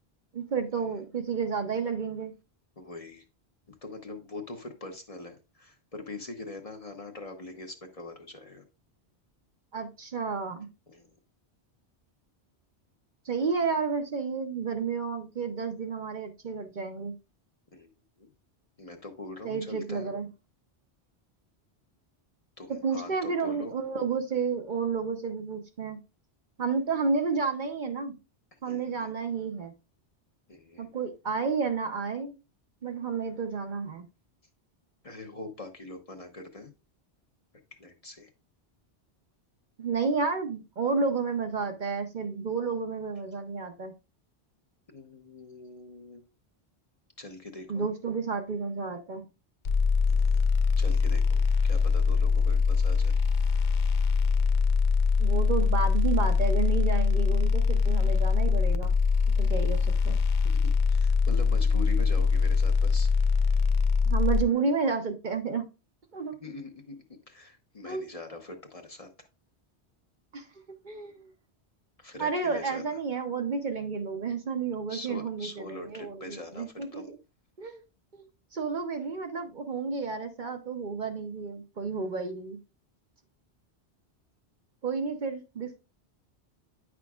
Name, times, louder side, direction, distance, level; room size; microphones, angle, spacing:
voice 1, 0.3-2.3 9.7-10.7 13.2-17.1 19.4-20.3 22.7-26.0 26.6-28.2 28.6-29.7 30.8-32.4 32.8-34.1 39.8-43.9 47.7-49.2 55.2-58.9 59.4-60.2 64.1-65.7 66.1-66.4 67.8-68.1 70.3-70.5 70.8-71.3 72.2-77.2 77.6-77.8 78.1-78.3 78.5-82.6 84.8-85.8, right 5 dB, 50° right, 0.8 m, -31 dB
voice 2, 2.8-3.2 3.7-8.7 10.9-11.1 17.7-17.9 18.2-18.3 18.8-20.1 22.6-23.7 28.7-29.1 30.5-30.9 35.0-36.7 37.8-38.3 44.9-46.2 47.2-47.8 50.0-50.4 50.8-53.2 60.6-63.1 66.4-67.0 67.3-69.1 72.0-73.0 74.9-77.1, left 2 dB, 35° left, 0.9 m, -43 dB
sound 1, 49.6-64.4, left 5 dB, 60° left, 0.5 m, -23 dB
9.4 x 6.0 x 2.3 m
omnidirectional pair, 1.1 m